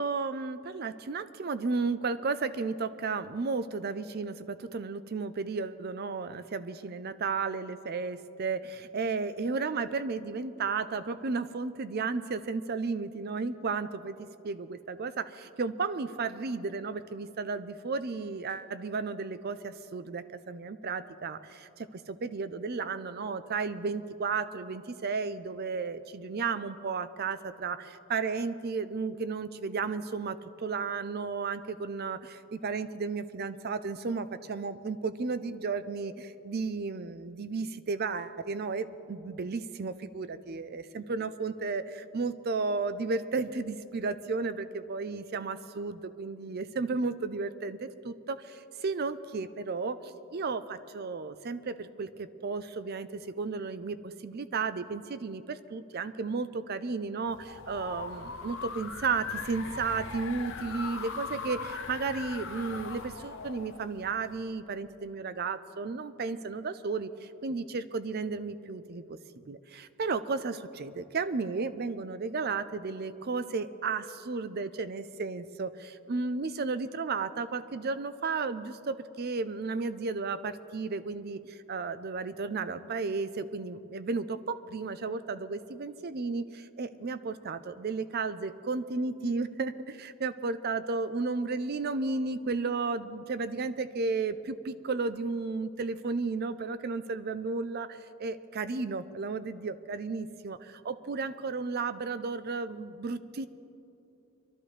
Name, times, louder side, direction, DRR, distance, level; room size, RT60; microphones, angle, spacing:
voice 1, 0.0-103.5, right 4 dB, 45° right, 13 dB, 0.5 m, -33 dB
sound 1, 57.2-64.4, left 5 dB, 60° left, 0.8 m, -40 dB
23.5 x 13.0 x 3.3 m, 2.9 s
head